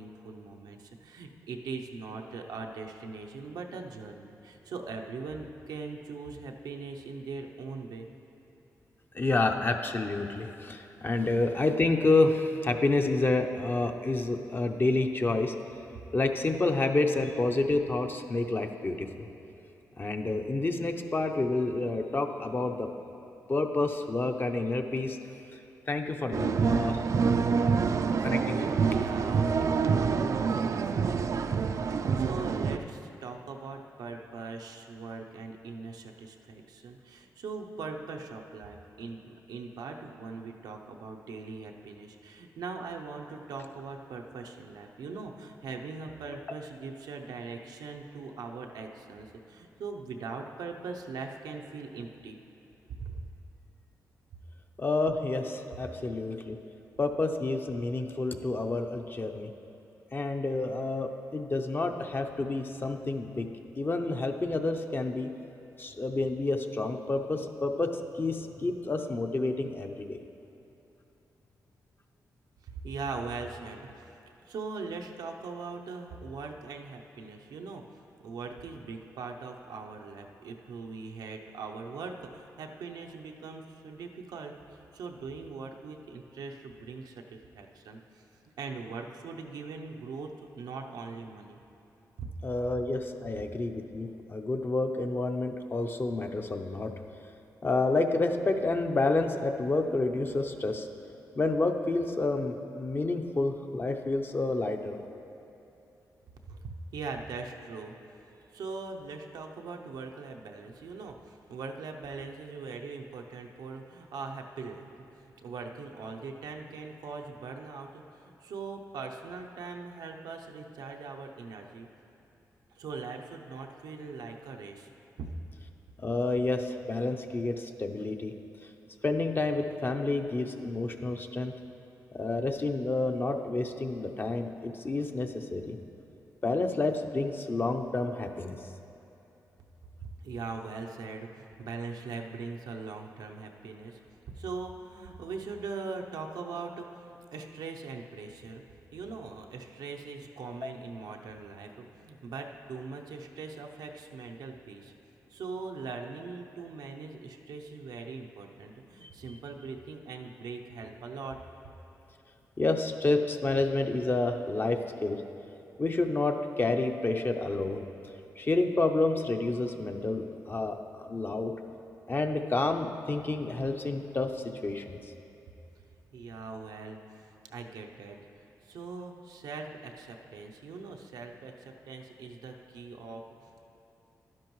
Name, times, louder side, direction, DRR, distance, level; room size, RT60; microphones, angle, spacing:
voice 1, 0.0-8.1 28.9-30.0 30.7-52.4 53.0-53.3 72.7-74.2 74.5-77.8 78.2-88.2 88.6-90.3 90.6-91.6 92.2-92.3 106.5-108.0 108.5-121.9 122.7-124.9 125.2-125.3 140.0-144.0 144.4-148.6 148.9-154.9 155.3-161.4 176.1-178.2 178.6-183.2, right 4 dB, 90° right, 3 dB, 0.6 m, -41 dB
voice 2, 9.1-15.5 16.1-19.3 20.0-22.9 23.5-25.2 25.9-27.0 28.2-28.9 54.8-56.6 57.0-59.5 60.1-63.5 63.8-65.3 65.8-70.2 92.4-96.9 97.6-100.9 101.3-105.0 126.0-128.3 128.6-128.7 129.0-131.5 132.1-135.8 136.4-138.6 159.0-159.1 162.6-165.2 165.8-167.8 168.4-170.8 171.1-171.5 172.1-175.0, left 2 dB, 30° left, 5 dB, 0.6 m, -29 dB
sound 1, 26.3-32.8, right 5 dB, 50° right, 0.3 m, -27 dB
11.5 x 10.5 x 3.1 m, 2.9 s
cardioid pair, 80°, 7 cm